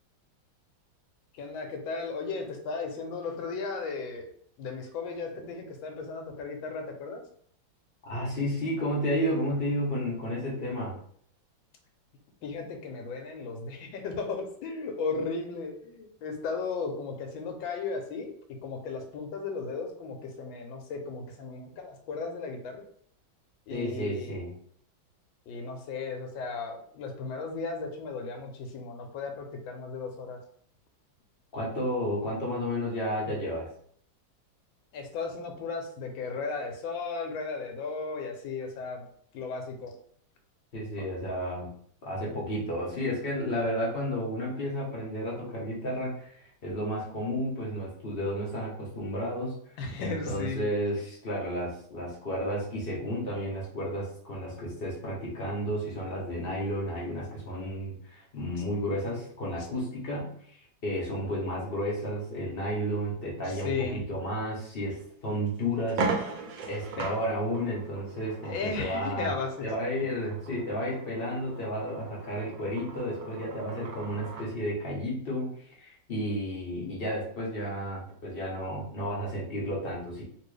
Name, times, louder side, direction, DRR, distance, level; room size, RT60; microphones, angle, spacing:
voice 1, 1.4-4.3 4.6-7.2 12.4-18.3 18.6-22.8 23.7-24.3 25.5-30.4 34.9-39.1 39.3-39.9 49.8-50.7 63.6-64.0 68.4-69.7, left 4 dB, 80° left, 4 dB, 1.4 m, -35 dB
voice 2, 8.0-10.9 23.7-24.5 31.5-33.7 40.7-41.7 42.0-66.4 66.7-69.3 69.6-80.2, equal, 40° left, -4 dB, 0.9 m, -32 dB
sound 1, 64.9-65.0 65.5-65.6 65.9-74.5, right 4 dB, 70° right, 1.0 m, -38 dB
3.0 x 2.9 x 3.2 m, 0.62 s
omnidirectional pair, 2.1 m